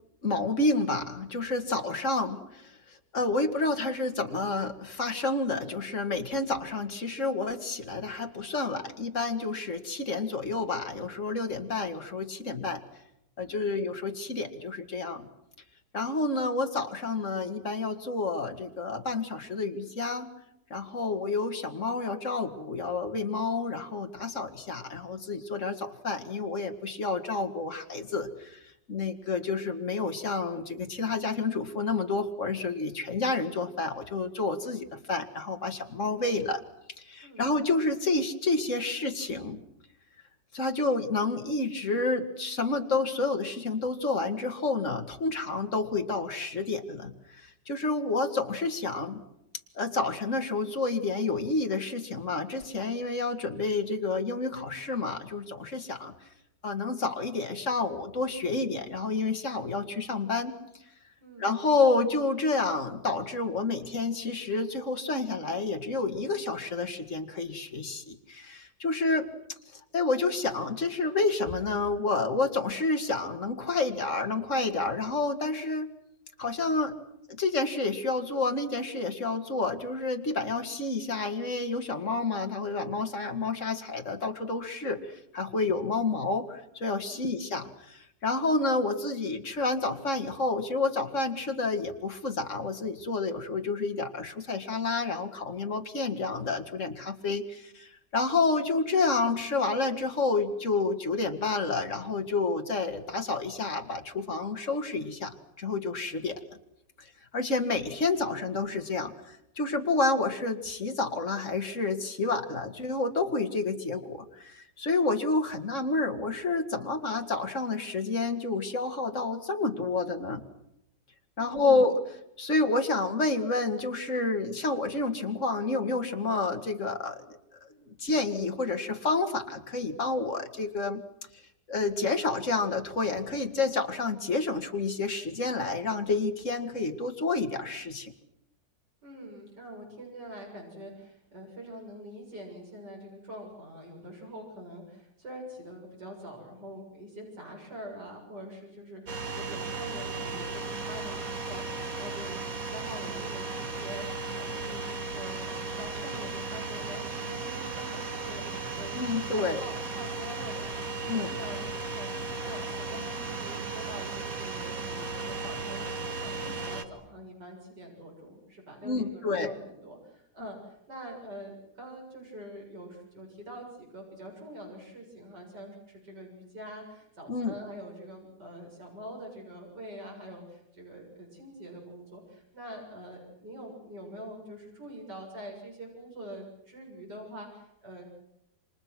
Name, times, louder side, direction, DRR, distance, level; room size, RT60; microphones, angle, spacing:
voice 1, 0.2-2.7 3.1-12.8 13.4-15.3 15.9-20.3 20.7-28.6 28.9-36.6 37.0-39.6 40.5-49.2 49.8-56.1 56.6-60.5 61.4-69.3 69.9-75.9 76.4-77.0 77.3-106.4 107.3-120.4 121.4-127.4 127.9-131.0 131.7-138.1 158.9-159.6 161.0-161.4 168.8-169.5 177.3-177.6, left 3 dB, 40° left, 6 dB, 2.5 m, -29 dB
voice 2, 61.2-61.5 87.1-87.4 121.4-121.8 139.0-158.9 159.3-160.7 161.1-188.1, equal, 65° right, 0 dB, 7.8 m, -44 dB
sound 1, 149.1-166.8, right 3 dB, 50° right, 2.3 m, -35 dB
29.0 x 26.0 x 6.2 m, 0.79 s
omnidirectional pair, 2.0 m